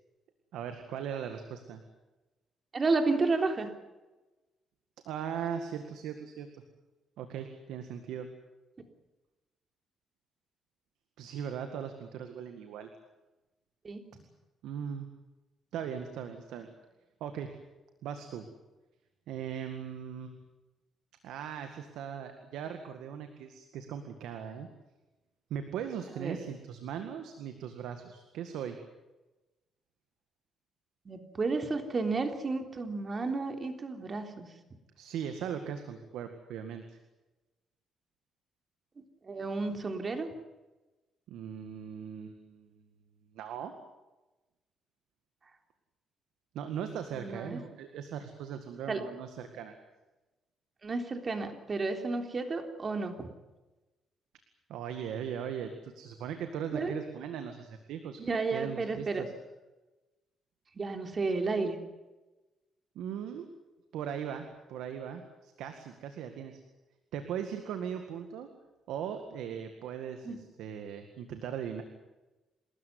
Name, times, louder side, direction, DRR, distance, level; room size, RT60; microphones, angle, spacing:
voice 1, 0.5-1.8 5.1-6.6 7.2-8.3 11.2-12.9 14.6-15.1 15.7-16.7 17.2-17.6 18.0-18.5 19.3-20.4 21.2-24.7 25.5-28.8 35.0-37.0 41.3-42.7 43.3-43.7 46.5-49.7 54.7-58.2 58.5-59.3 63.0-63.5 63.9-66.6 67.1-68.5 68.9-71.8, right 8 dB, 85° right, 7 dB, 1.9 m, -39 dB
voice 2, 2.7-3.7 13.8-14.2 26.2-26.4 31.1-34.5 39.2-40.3 47.2-47.6 48.9-49.0 50.8-53.3 56.7-56.9 58.2-59.3 60.8-61.8 70.2-70.4, right 3 dB, 35° right, 5 dB, 3.5 m, -32 dB
29.0 x 13.5 x 9.6 m, 1.1 s
cardioid pair, 90°, 0 cm